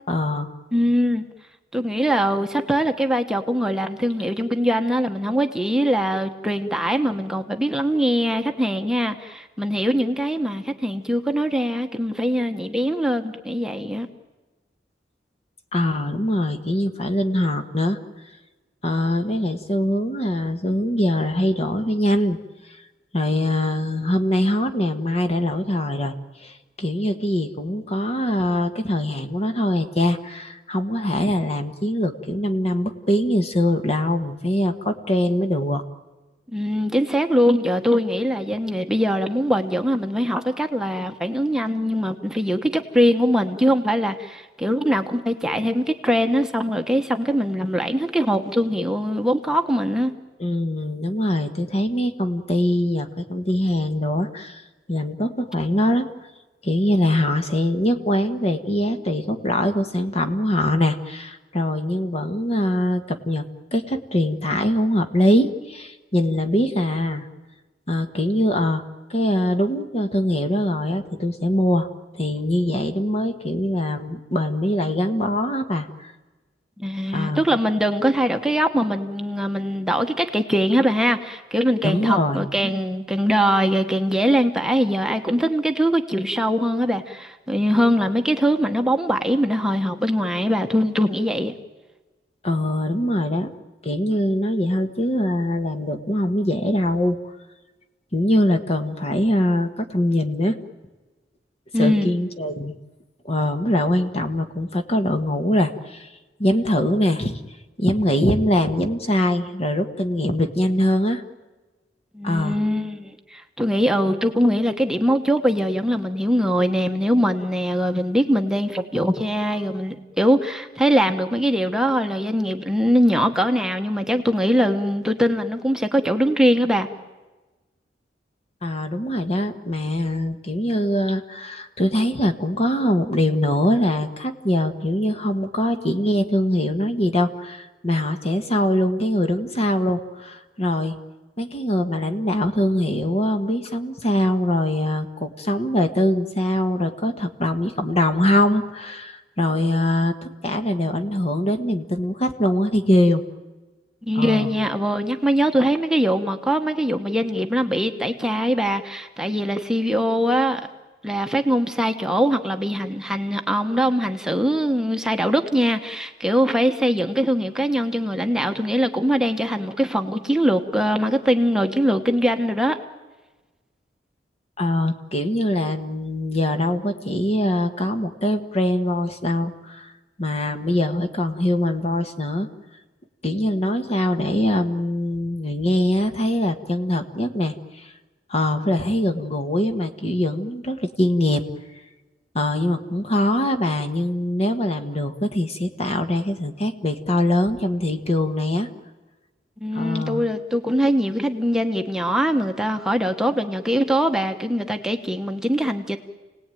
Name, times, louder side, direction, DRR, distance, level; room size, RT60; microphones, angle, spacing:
voice 1, 0.1-0.5 15.7-18.0 18.8-22.4 23.1-26.1 26.4-35.8 50.4-54.6 54.9-56.1 56.6-63.5 63.7-67.3 67.9-68.8 69.1-76.1 77.1-77.4 81.8-82.5 92.4-93.5 93.8-97.2 98.1-100.6 101.7-102.8 103.3-106.1 106.4-107.4 107.8-111.2 112.2-112.6 128.6-140.9 141.4-153.2 154.1-154.6 174.6-179.9 180.2-182.5 183.2-187.9 188.3-191.4 192.3-198.7 199.7-200.2, left 1 dB, 35° left, 7 dB, 1.4 m, -22 dB
voice 2, 0.7-1.2 1.7-14.1 36.5-50.1 76.8-91.5 101.7-102.1 112.1-126.9 154.0-160.7 161.0-172.8 199.6-206.0, equal, 5° right, 4 dB, 1.1 m, -22 dB
29.0 x 18.5 x 9.2 m, 1.2 s
head